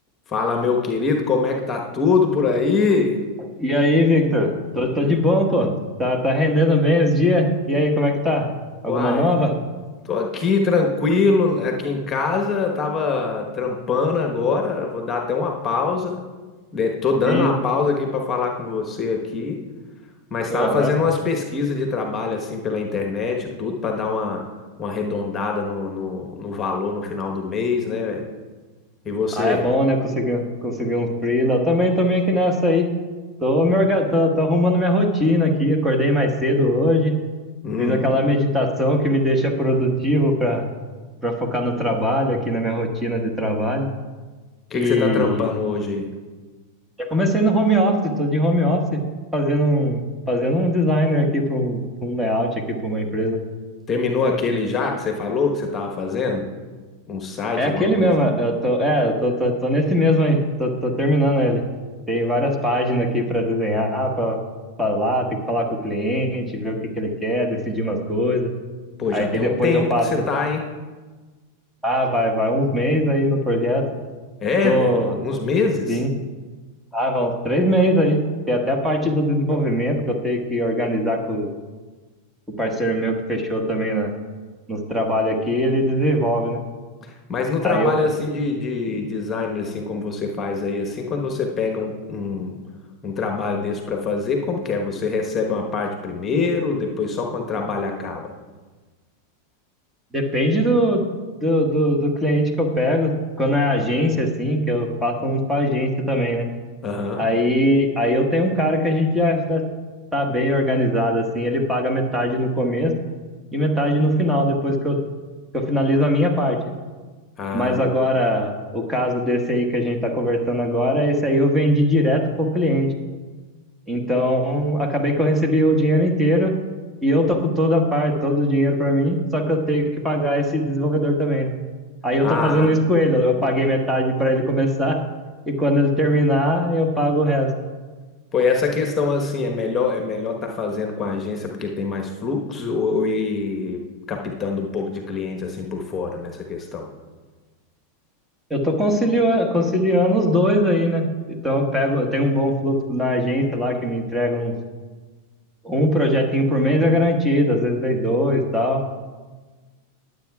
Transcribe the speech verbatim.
Fala, meu querido, como é que tá tudo por aí? E aí, Victor? Tô, tô de bom, pô. Tá, tá rendendo bem os dias. E aí, como é que tá? Alguma Uai, nova? tô aqui tranquilo, aqui em casa, tava trampando agora, vou dar até uma pausa. De- Tô dando uma Sim. pausa aqui para falar com você aqui, mas estava fazendo Aham. umas pesquisas de trabalho assim pela internet, e tudo para dar uma, uma arredondada no, no, no valor no final do mês, né, velho? E Ah, é bom, você? né? Conseguir, conseguir um freela. Eu também tô meio que nessa aí. Tô, me orga- tô, tô arrumando minha rotina aqui. Acordei mais cedo hoje. Fiz aquela Hum, meditação que me deixa produtivo para para focar no trabalho, aqui na minha rotina de trabalho. o que que você tá E trampando hoje aí? já comecei no home office, tô de home office, fazendo um, fazendo um designer aqui para um, pra um layout aqui para uma empresa. Terminou aquele já que você falou que você estava fazendo? Um É site, alguma aquele coisa mesmo, assim? eu tô, é, eu tô, tô, tô nesse mesmo aí, tô, tô terminando ele. Tem várias páginas aqui para desenhar, para falar, tem que falar com o cliente, ver o que que ele quer, decidir umas coisas. Pô, já Aí tem um depois eu tempo que você passo, tá, hein? ah, vai, vai uns meses aí no projeto. É, velho, Tô, uns sim, meses? ah, vão uns três meses aí. Tem até a parte do desenvolvimento que eu tenho que organizar com o parceiro meu que fechou também na, nos trabalhos aqui, ele desenvolve, né? Mas no Aí trabalho eu, assim de, de design, assim como você faz aí, assim, quando você pega um, um, um trabalho desse para fazer, como que é? Você recebe uma parte primeiro, depois só quando o trabalho acaba? depende do, do, do, do cliente que eu pego. Quando é agência, assim, que eu faço uns para agência também, né? Aham. Aí, aí eu tenho um cara que a gente já está bem organizado, assim, ele paga metade no começo e metade no final, depois que eu, que eu finalizo a minha parte. Mas Ah, agora, o caso desse aí que a gente está conversando agora, esse aí eu vendi direto para o cliente. Então, acabei que eu recebi o dinheiro inteiro e eu tô com toda a parte, todo o dinheiro para mim, só que eu tenho que pagar esse desenvolvedor também, né? Aí eu tô fazendo isso com ah, ele, eu paguei metade para ele começar e quando ele terminar, eu pago o resto. pô, e essa questão assim, é melhor é melhor estar fazendo com a agência porque tem mais fluxo ou ir captando um pouco de cliente assim por fora nessa questão? Eu tô conciliando, conciliando os dois aí, né? Então eu pego, eu tenho um bom fluxo na agência lá que me entrega uns, um projetinho por mês é garantido, às vezes vem dois e tal.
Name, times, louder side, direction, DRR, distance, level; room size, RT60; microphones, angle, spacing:
voice 1, 0.3-3.2 8.8-9.3 10.0-16.2 16.7-19.6 20.3-24.5 24.8-28.3 29.0-29.7 37.6-38.0 44.7-46.1 53.9-56.5 57.1-58.2 69.0-70.7 74.4-76.0 87.0-92.6 93.0-98.3 106.8-107.2 117.4-117.9 132.2-132.7 138.3-146.9, left 4 dB, 25° left, 3 dB, 1.3 m, -24 dB
voice 2, 3.6-5.7 6.0-8.5 8.8-9.5 17.2-17.5 20.5-20.9 29.4-32.9 33.4-37.1 37.8-40.6 41.2-43.9 44.7-45.4 47.0-49.0 49.3-53.4 57.6-61.6 62.1-64.4 64.8-68.5 69.1-70.0 71.8-73.8 74.6-75.2 75.9-76.1 76.9-78.2 78.5-81.5 82.6-84.1 84.7-86.6 87.6-87.9 100.1-101.1 101.4-103.1 103.4-106.5 107.2-109.6 110.1-113.0 113.5-115.0 115.5-116.6 117.5-122.9 123.9-126.5 127.0-131.5 132.0-135.0 135.5-137.5 148.5-154.5 155.6-158.8, equal, 5° right, 2 dB, 1.6 m, -20 dB
21.0 x 8.0 x 2.4 m, 1.3 s
hypercardioid pair, 95°, 0 cm